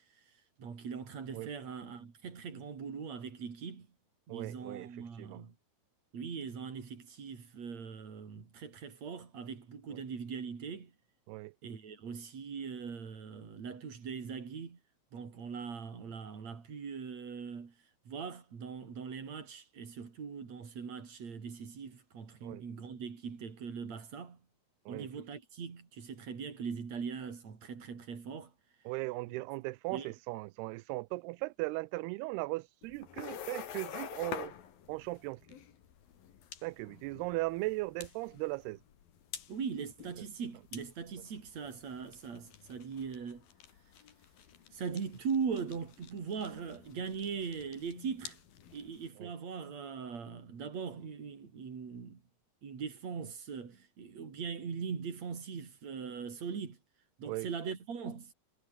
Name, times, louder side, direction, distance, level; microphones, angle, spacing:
voice 1, 0.6-3.9 4.3-5.5 6.1-10.9 11.6-14.8 15.1-17.7 18.1-24.4 24.9-28.5 29.9-30.1 39.5-43.4 44.7-48.4 48.7-52.2 52.6-56.8 57.2-58.3, right 6 dB, 40° right, 4.5 m, -41 dB
voice 2, 4.3-4.9 5.2-5.4 9.9-10.0 11.3-11.5 22.4-22.6 24.9-25.1 28.9-34.5 34.9-35.4 36.6-38.8 49.2-49.3 57.2-57.5, right 22 dB, 85° right, 2.3 m, -38 dB
sound 1, 32.8-49.1, left 9 dB, 55° left, 4.0 m, -49 dB
omnidirectional pair, 5.2 m